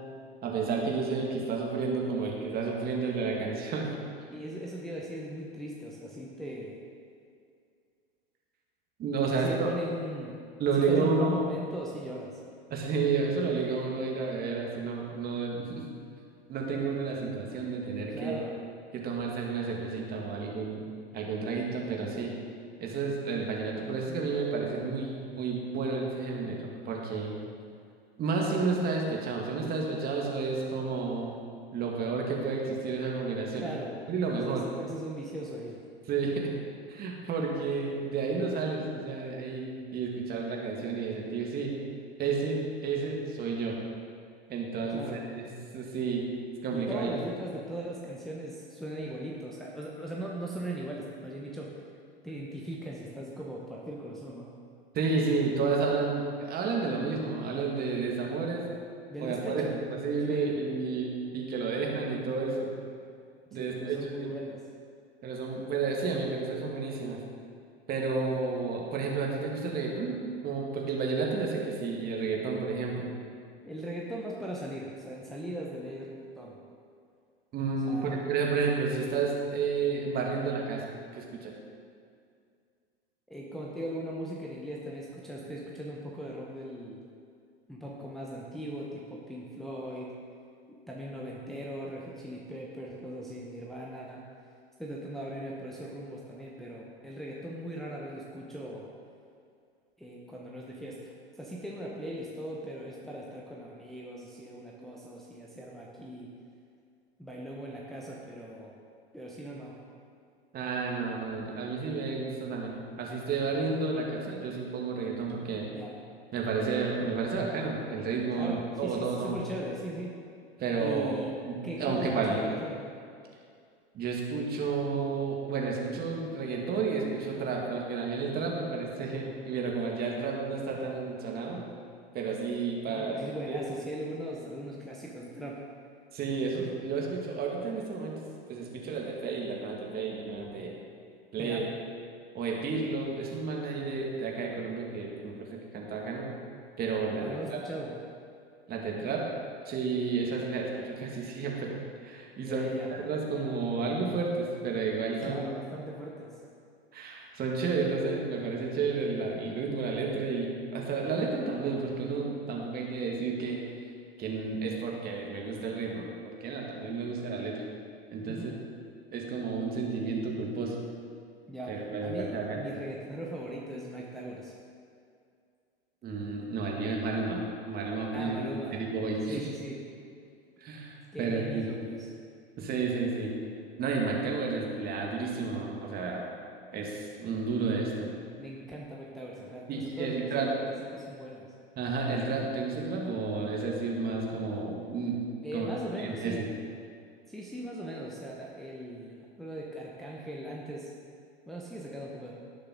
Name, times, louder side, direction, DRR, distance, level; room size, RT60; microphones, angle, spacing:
voice 1, 0.4-3.9 9.0-9.7 10.6-11.4 12.7-15.8 16.5-18.3 18.9-20.8 21.1-22.3 22.8-27.3 28.2-31.4 31.7-33.7 34.1-34.6 36.1-36.4 36.9-41.7 42.2-43.8 44.5-46.3 46.6-47.1 54.9-58.7 59.2-62.7 63.5-64.3 65.2-67.3 67.9-70.2 70.4-73.1 77.5-81.5 110.5-115.7 116.3-119.4 120.6-121.1 121.4-122.4 123.9-131.6 132.1-133.1 133.5-133.6 136.1-138.2 138.5-140.7 141.3-141.6 142.3-146.3 146.8-147.4 148.7-149.2 149.6-155.5 156.9-163.6 164.2-167.6 168.1-168.5 169.1-170.8 171.7-172.6 176.0-177.4 177.7-178.4 178.7-179.5 180.6-181.6 182.6-183.3 183.8-186.2 186.7-188.1 189.7-190.6 191.8-195.7 196.0-196.5, right 4 dB, 30° right, -1 dB, 2.1 m, -31 dB
voice 2, 4.3-6.8 9.3-10.4 10.7-12.4 18.1-18.6 33.6-34.0 34.4-35.8 44.9-45.3 46.7-51.8 52.2-54.5 59.1-59.8 60.3-60.5 63.5-64.6 73.6-76.6 77.8-78.2 83.3-87.0 87.7-90.2 90.9-94.3 94.8-98.9 100.0-101.1 101.4-106.3 107.2-108.8 109.1-109.8 115.7-116.0 118.4-120.2 120.8-121.3 121.6-122.8 132.9-135.6 141.3-141.7 147.2-148.0 152.4-152.9 155.2-156.4 168.3-168.6 171.5-171.8 172.0-174.5 178.1-178.8 179.3-179.8 181.1-182.1 188.4-191.5 195.4-196.4 197.3-200.9 201.5-202.4, right 1 dB, ahead, -4 dB, 1.1 m, -39 dB
18.0 x 6.6 x 3.9 m, 2.3 s
figure-of-eight pair, 90°, 30 cm